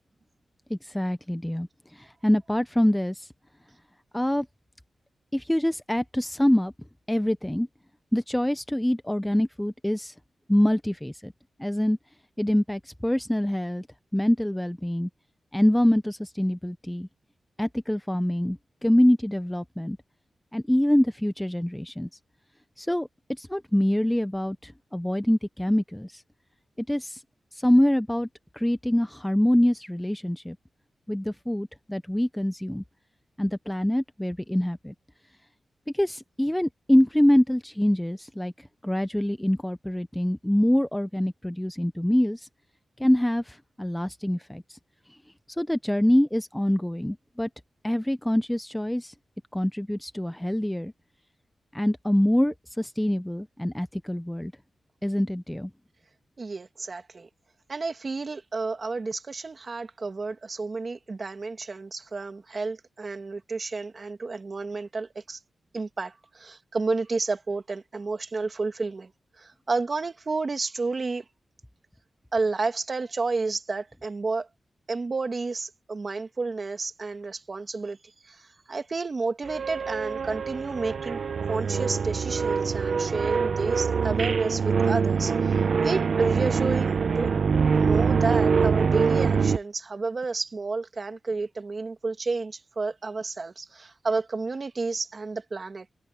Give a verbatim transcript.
Exactly, dear. And apart from this, uh, if you just add to sum up everything, the choice to eat organic food is multifaceted, as in it impacts personal health, mental well being, environmental sustainability, ethical farming, community development, and even the future generations. So it's not merely about avoiding the chemicals, it is somewhere about creating a harmonious relationship with the food that we consume and the planet where we inhabit. Because even incremental changes like gradually incorporating more organic produce into meals can have a lasting effects. So the journey is ongoing, but every conscious choice it contributes to a healthier and a more sustainable and ethical world, isn't it, dear? Yeah, exactly. And I feel uh, our discussion had covered uh, so many dimensions from health and nutrition and to environmental ex- impact, community support, and emotional fulfillment. Organic food is truly a lifestyle choice that embo- embodies mindfulness and responsibility. I feel motivated and continue making conscious decisions and sharing this awareness with others. It reassuring to know that our daily actions, however small, can create a meaningful change for ourselves, our communities, and the planet.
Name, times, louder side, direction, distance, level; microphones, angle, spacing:
voice 1, 0.7-1.7 1.9-3.3 4.1-4.5 5.3-6.7 7.1-7.7 8.1-10.1 10.5-11.3 11.6-12.0 12.4-13.9 14.1-15.1 15.5-17.1 17.6-20.0 20.5-22.1 22.8-23.1 23.4-26.2 26.8-27.2 27.5-28.3 28.5-30.6 31.1-32.8 33.4-34.9 35.9-42.5 43.0-44.8 45.6-47.5 47.8-49.1 49.5-50.9 51.7-54.5 55.0-55.7, left 1 dB, 5° left, 0.5 m, -25 dB
voice 2, 56.4-57.3 57.7-65.4 65.7-69.1 69.4-71.2 72.3-74.5 74.9-87.3 87.7-95.9, right 3 dB, 35° right, 1.9 m, -31 dB
sound 1, 79.5-89.6, right 5 dB, 50° right, 0.6 m, -24 dB
wide cardioid pair, 175°, 0 cm